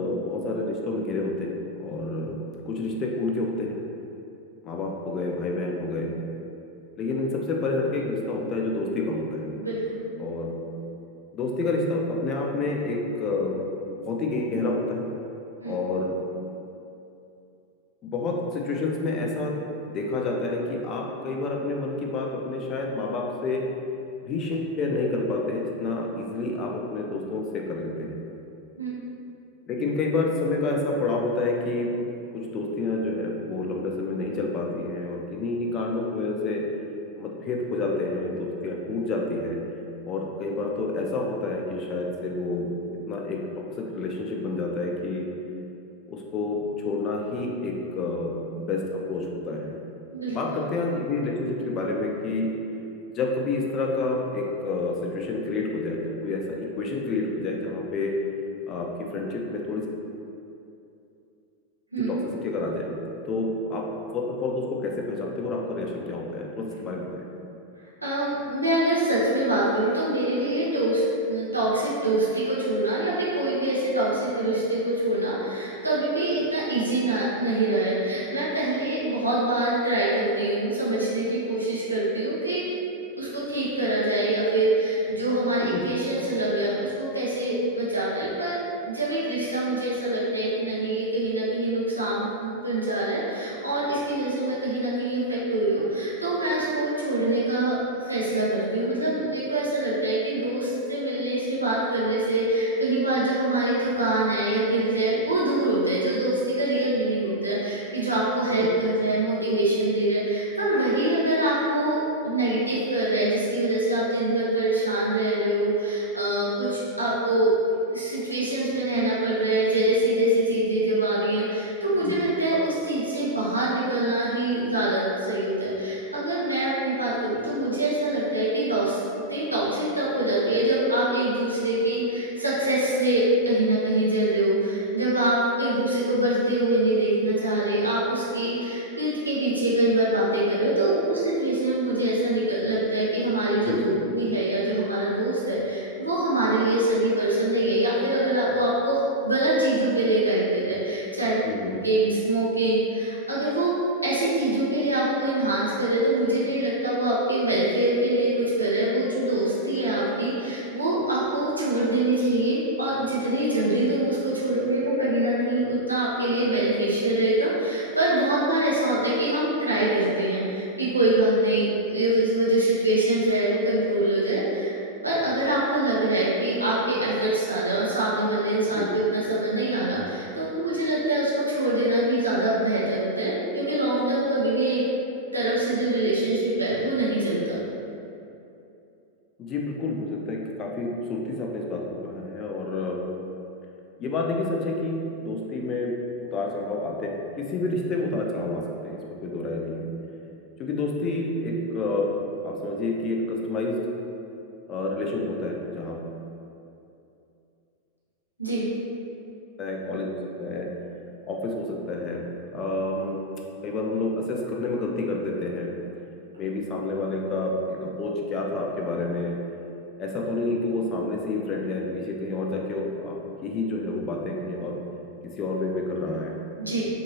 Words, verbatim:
बहुत सारे रिश्तों में घिरे होते हैं और कुछ रिश्ते खून के होते हैं, माँ-बाप हो गए, भाई-बहन हो गए। लेकिन इन सबसे परे हट के एक रिश्ता होता है जो दोस्ती का होता है बिल्कुल। और दोस्ती का रिश्ता अपने आप में एक अ, बहुत ही गही गहरा होता है हुँ, और बहुत सिचुएशंस में ऐसा देखा जाता है कि आप कई बार अपने मन की बात अपने शायद माँ-बाप से भी शेयर नहीं कर पाते हैं, जितना ईज़िली आप अपने दोस्तों से कर लेते हैं। हुँ, लेकिन कई बार समय का ऐसा पड़ाव होता है कि कुछ दोस्तियाँ जो है वो लंबे समय नहीं चल पाती हैं और किन्हीं ही कारणों की वजह से मतभेद हो जाते हैं, दोस्तियाँ टूट जाती हैं और कई बार तो ऐसा होता है कि शायद से वो इतना एक टॉक्सिक रिलेशनशिप बन जाता है कि उसको छोड़ना ही एक बेस्ट अप्रोच होता है। बात बिल्कुल। करते हैं हम इन्हीं रिलेशनशिप्स के बारे में कि जब कभी इस तरह का एक सिचुएशन क्रिएट हो जाए, जब कोई ऐसा इक्वेशन क्रिएट हो जाए जहाँ पे आपकी फ्रेंडशिप में थोड़ी-सी हुँ। टॉक्सिसिटी अगर आ जाए, तो आप फर्स्ट ऑफ ऑल तो उसको कैसे पहचानते हो और आपका रिएक्शन क्या होता है? थोड़ा-सा इसके बारे में बताएँ। अ, मैं अगर सच में बात करूँ तो मेरे लिए टोस टॉक्सिक दोस्ती को छोड़ना या फिर कोई भी ऐसे टॉक्सिक रिश्ते को छोड़ना कभी भी इतना ईज़ी ना नहीं रहा है। मैं पहले बहुत बार ट्राई करती हूँ, समझने की कोशिश करती हूँ कि उसको ठीक करा जाए या फिर जो हमारे हुँ, इक्वेशंस लग गया उसको कैसे बचा जाए। पर जब एक रिश्ता मुझे ऐसा लगता है कि नहीं ये कहीं न कहीं नुकसान पहुँचा रहा है और इसकी वज़ह से मैं कहीं न कहीं इफ़ेक्ट हो रही हूँ, तो मैं उसको छोड़ने का फैसला करती हूँ। मतलब मेरे को ऐसा लगता है कि दोस्त से मिलने से, बात करने से कई बार जो हमारी थकान है या गिल्ट है, वो दूर होता है, जो दोस्ती का रियल मीनिंग होता है कि जो आपको हेल्प कर रहा है, मोटिवेशन दे रहा है। पर वही अगर आपको नेगेटिव कर रहा है, जिसकी वज़ह से आप दिन भर परेशान रह रहे हो, अ, कुछ आपको सिचुएशंस में रहना पड़ रहा है, जेलसी जैसी चीज़ें जब आ रही हैं, तो मुझे हुँ, लगता है उस चीज़ से बाहर निकलना ही ज़्यादा सही होता है। अगर मैं अपनी बात करूँ तो मुझे ऐसा लगता है कि दोस्ती टॉक्सिक तब हो जाती है जब आप एक-दूसरे की सक्सेस से कहीं न कहीं जल रहे हो। जब आप एक-दूसरे को बढ़ते हुए नहीं देखना चाह रहे, आप उसकी पीठ के पीछे कई बार बातें कर रहे हो, तो उस सिचुएशन में मुझे ऐसा निक लगता है कि हमारी जो बिल्कुल। दोस्ती है या जो हमारा दोस्त है, वो हमारे लिए सही पर्सन नहीं है। या फिर अगर आप वो आपको गलत चीज़ों के लिए गाइड कर रहा है, चाहे हुँ, हुँ, गेम, स्मोकिंग, अगर वो ऐसी चीज़ों के लिए आपको एनहांस कर रहे हैं, तो मुझे नहीं लगता वो आपके वेलफेयर के लिए कुछ कर रहा है। वो जो दोस्ती है आपकी, वो आपको छोड़ देनी चाहिए और जितनी जल्दी तुम उसको छोड़ोगे, वो कहीं न कहीं उतना आपके लिए बेनिफिशियल रहेगा। पर बहुत बार ऐसा होता है कि हम ट्राई करते हैं कि कोई बात नहीं, ये वो जो सिचुएशंस है, वो कंट्रोल हो जाए। पर अगर आपको लग रहा है कि आपके एफर्ट्स ज़्यादा और सामने वाले इंसान को हुँ, इतना समझ नहीं आ रहा, तो मुझे लगता है उसको छोड़ देना ही ज़्यादा बेहतर होता है, क्योंकि लॉन्ग टर्म कभी भी एक तरफ से जो रिलेशनशिप है वो नहीं चलता। जी, बिल्कुल, मुझे लगता है कि काफ़ी खूबसूरती से आपने इस बात को कहा है और ये बात ये भी सच है कि दोस्ती में उतार-चढ़ाव आते हैं। किसी भी रिश्ते में उतार-चढ़ाव आ सकते हैं, इसमें कोई दो राय नहीं है। क्योंकि दोस्ती एक अ, आप समझिए कि एक कस्टमाइज़्ड अ, रिलेशन होता है, जहाँ जी। है, कॉलेज हो सकता है, ऑफ़िस हो सकता है। अम, कई बार हम लोग असेस करने में गलती कर देते हैं। मेबी सामने वाले का एक अप्रोच क्या था आपके बारे में, ऐसा तो नहीं है कि वो सामने से ही फ्रेंड है, पीछे कहीं और जाके वो आपकी ही जो है वो बातें कहीं और किसी और वे में कर रहा है। जी।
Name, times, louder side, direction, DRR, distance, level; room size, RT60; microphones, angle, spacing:
voice 1, 0.0-1.5 1.8-2.4 2.7-3.8 4.6-6.1 7.0-9.5 10.2-10.5 11.3-13.6 13.9-15.1 15.7-16.1 18.0-19.6 19.9-23.6 24.2-28.2 29.7-32.0 32.3-36.6 37.2-39.6 40.1-43.4 43.8-45.3 46.1-49.7 50.3-52.5 53.1-58.1 58.7-59.8 62.1-62.9 63.3-63.9 64.1-67.2 85.6-85.8 122.0-122.1 143.6-144.0 151.4-151.8 178.7-178.9 189.4-193.0 194.0-195.9 196.3-199.9 200.6-202.1 202.4-203.8 204.7-206.0 209.6-210.7 211.3-212.2 212.5-213.2 213.6-215.8 216.4-219.4 220.0-223.1 223.4-224.8 225.2-226.4, left 2 dB, 30° left, -1 dB, 0.4 m, -29 dB
voice 2, 9.6-10.1 15.6-15.8 28.8-29.0 50.1-50.4 61.9-62.2 68.0-71.0 71.3-82.6 83.2-112.0 112.2-117.5 117.9-129.0 129.3-151.4 151.7-153.7 154.0-174.8 175.0-184.8 185.3-187.6 208.4-208.6 226.6-226.8, right 1 dB, 85° right, -7 dB, 0.7 m, -24 dB
2.7 x 2.6 x 2.8 m, 2.7 s
figure-of-eight pair, 90°, 0 cm